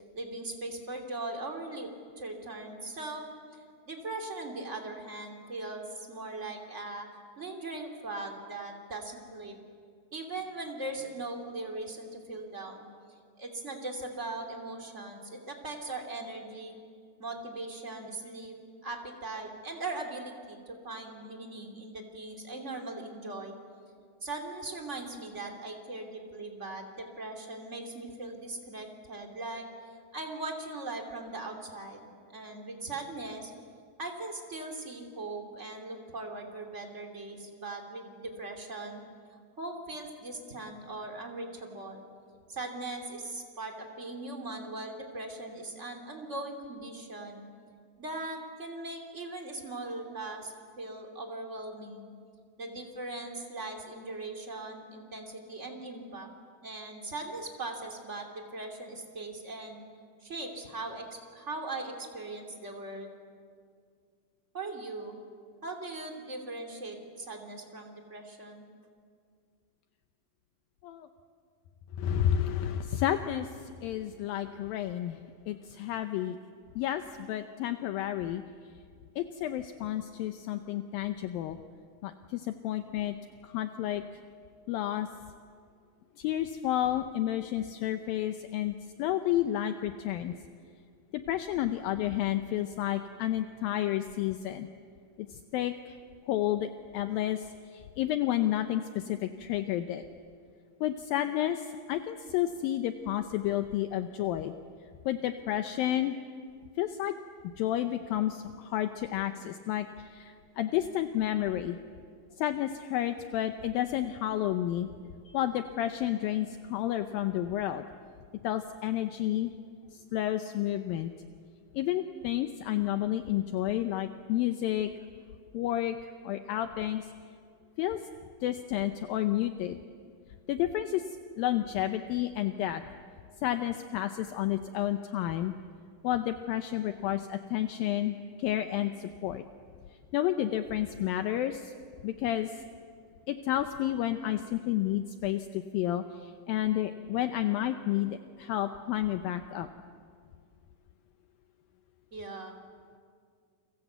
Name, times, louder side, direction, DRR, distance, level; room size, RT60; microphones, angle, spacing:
voice 1, 0.1-7.1 7.4-9.6 10.1-12.9 13.4-16.8 17.2-18.6 18.8-23.6 24.2-29.7 30.1-33.5 34.0-39.0 39.6-42.0 42.5-47.4 48.0-52.1 52.6-56.3 56.6-59.8 60.2-63.1 64.5-65.1 65.6-68.7 152.1-152.5, right 2 dB, 20° right, 2 dB, 2.6 m, -40 dB
voice 2, 72.0-76.4 76.8-78.4 79.2-81.6 82.0-83.2 83.4-84.0 84.7-85.1 86.2-90.3 91.1-94.7 95.2-95.9 96.3-96.7 96.9-100.0 100.8-104.5 105.1-106.2 106.8-107.1 107.6-111.8 112.4-114.9 115.3-117.8 118.4-119.5 119.9-121.1 121.7-124.9 125.5-126.0 126.2-127.1 127.8-128.0 128.4-129.8 130.5-132.8 133.4-135.6 136.0-139.4 140.1-141.7 142.0-142.6 143.3-149.7, left 12 dB, 75° left, 8 dB, 2.4 m, -31 dB
29.5 x 24.0 x 8.1 m, 2.2 s
omnidirectional pair, 4.5 m